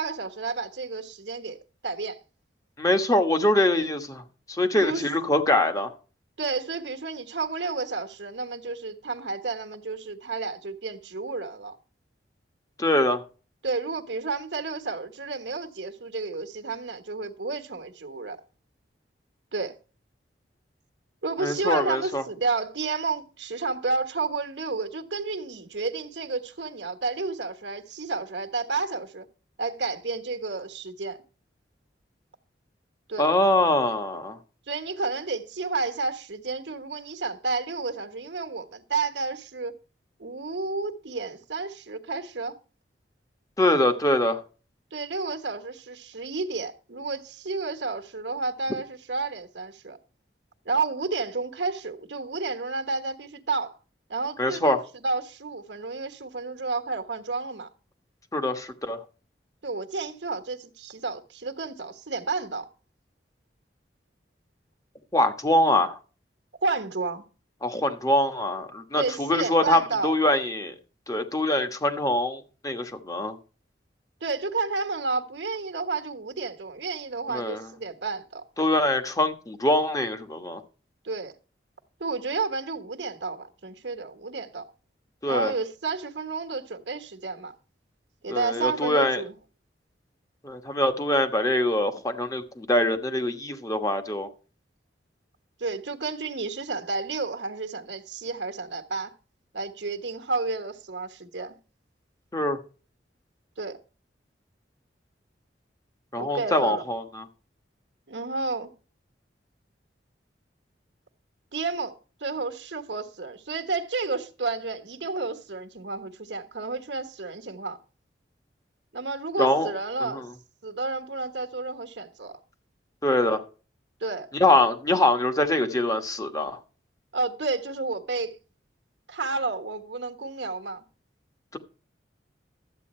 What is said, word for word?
个小时来把这个时间给改变。没错，我就是这个意思，所以这个其实可改的。对，所以比如说你超过六个小时，那么就是他们还在，那么就是他俩就变植物人了。对的。对，如果比如说他们在六个小时之内没有结束这个游戏，他们俩就会不会成为植物人。对。如果不希望他们死掉 ，D M 时长不要超过六个，就根据你决定这个车你要带六小时还是七小时还是带八小时来改变这个时间。对。哦。所以你可能得计划一下时间，就如果你想带六个小时，因为我们大概是五点三十开始。对的，对的。对，六个小时是十一点，如果七个小时的话，大概是十二点三十。然后五点钟开始，就五点钟让大家必须到，然后没错迟到十五分钟，因为十五分钟之后要开始换装了嘛。是的，是的。对，我建议最好这次提早，提得更早，四点半到。化妆啊？换装。啊，换装啊，那除非说他们都愿意，对，都愿意穿成那个什么。对，就看他们了，不愿意的话就五点钟，愿意的话就四点半到。都愿意穿古装那个什么吗？对，就我觉得要不然就五点到吧，准确点，五点到。对。然后有三十分钟的准备时间嘛，给大家三十分钟。对，他们要都愿意把这个换成这个古代人的这个衣服的话，就。对，就根据你是想带六还是想带七还是想带八来决定皓月的死亡时间。是。对。然后再往后呢？然后 D M 最后是否死人？所以在这个段卷一定会有死人情况会出现，可能会出现死人情况。那么如果死人了，嗯、死的人不能再做任何选择。对的。对。你好像你好像就是在这个阶段死的。呃，对，就是我被卡了，我不能公聊嘛。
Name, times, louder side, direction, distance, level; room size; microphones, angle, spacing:
voice 1, 0.0-1.6 1.8-2.2 4.7-5.1 6.4-11.8 13.6-18.4 19.5-19.8 21.2-29.3 29.6-31.2 33.1-33.3 34.7-39.7 40.2-42.5 44.9-50.0 50.6-53.7 54.1-57.7 59.6-62.7 66.6-67.2 68.9-70.1 74.2-78.4 81.0-81.3 82.0-84.7 85.3-87.5 88.2-89.4 95.6-99.1 99.5-101.6 103.6-103.8 106.2-106.8 108.1-108.7 111.5-117.8 118.9-120.2 120.6-122.3 124.0-124.3 127.1-128.4 129.1-130.8, right 3 dB, 75° right, 1.3 m, -31 dB
voice 2, 2.8-4.2 4.5-5.9 12.8-13.2 21.4-22.2 33.2-34.4 43.6-44.4 54.4-54.8 58.3-59.0 65.1-65.9 67.6-70.7 71.1-73.3 77.3-77.6 78.6-80.6 85.2-85.5 88.3-89.2 90.4-94.3 102.3-102.6 106.1-107.2 119.4-119.7 120.1-120.2 123.0-123.4 124.3-126.6 131.5-131.6, left 1 dB, 20° left, 1.2 m, -23 dB
12.5 x 8.4 x 4.3 m
head